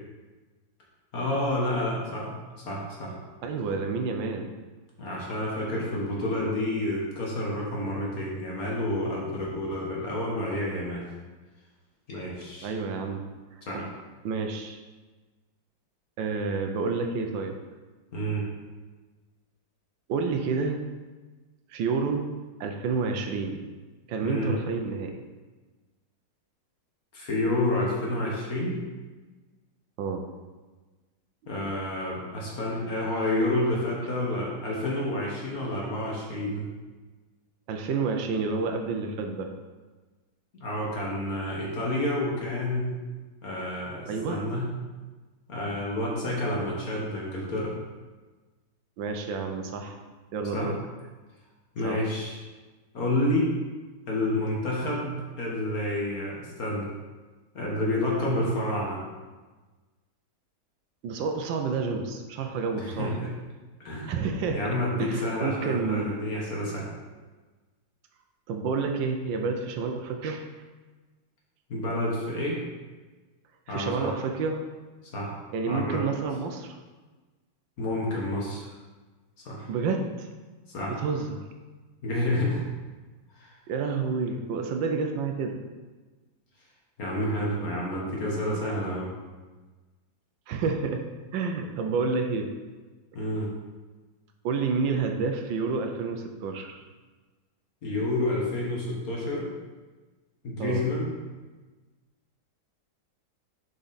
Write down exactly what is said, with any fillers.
اه لا لا صح صح صح. ايوه لامين يامال. عشان انا فاكر في البطولة دي اتكسر الرقم مرتين، يامال وأردا جولر الأول بعديها يامال. ماشي. ايوه يا عم. صح. ماشي. أه بقول لك ايه طيب. امم قول لي كده، في يورو ألفين وعشرين كان مين امم طرفي النهائي؟ في يورو ألفين وعشرين. اه. آه اسبان، آه هو اليورو اللي فات ده ولا ألفين وعشرين ولا أربعة وعشرين؟ ألفين وعشرين اللي هو قبل اللي فات ده. اه كان آه، ايطاليا، وكان آه ايوه. استنى، آه الواد ساكا لما تشاد انجلترا. ماشي يا عم صح. يلا صح. دورك. صح. ماشي. قول لي المنتخب اللي استنى اللي بيلقب بالفراعنة. ده سؤال صعب ده يا جيمس، مش عارف اجاوبه بصراحة. يا عم اديك سهل عشان انت ممكن. تديني اسئلة سهلة. طب بقول لك ايه، هي بلد في شمال افريقيا. بلد في ايه؟ في اه شمال صح. افريقيا. صح يعني ممكن قربت. مثلا مصر. ممكن مصر. صح. بجد. صح. بتهزر. يا لهوي صدقني جت معايا كده. يا عم حلو، يا عم اديك اسئلة سهلة اهو. طب بقول لك ايه، مم. قول لي مين الهداف في يورو ألفين وستاشر. يورو ألفين وستاشر. اه. جريزمان.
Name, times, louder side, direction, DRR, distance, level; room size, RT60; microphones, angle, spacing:
voice 1, 1.1-2.3 2.7-3.1 5.0-11.0 12.1-12.7 13.7-13.8 18.1-18.5 24.2-24.5 27.1-28.8 31.5-36.7 40.6-42.9 43.4-44.7 45.5-47.7 50.5-50.7 51.8-52.4 52.9-53.5 54.1-56.9 57.5-59.0 62.8-63.3 63.8-64.1 64.5-66.9 71.7-72.6 73.7-74.1 75.1-75.4 75.7-76.0 77.8-78.7 79.5-79.7 80.7-81.0 82.0-82.7 83.4-83.5 87.0-89.1 93.1-93.5 97.8-99.5 100.4-101.1, left 1 dB, 50° left, -3 dB, 1.8 m, -29 dB
voice 2, 3.4-4.5 12.6-13.2 13.5-13.9 14.2-14.8 16.2-17.5 20.1-20.8 21.7-22.3 22.6-23.7 24.1-25.1 30.0-30.2 37.7-39.5 44.0-44.4 49.0-50.0 50.3-50.8 51.8-52.0 61.0-63.1 64.1-66.2 68.5-70.5 73.7-74.6 75.5-76.8 79.7-80.3 81.0-81.4 83.7-85.6 90.5-91.0 91.3-92.5 94.4-96.8 100.6-100.8, right 4 dB, 75° right, 4 dB, 1.4 m, -29 dB
7.0 x 5.3 x 4.1 m, 1.3 s
omnidirectional pair, 2.1 m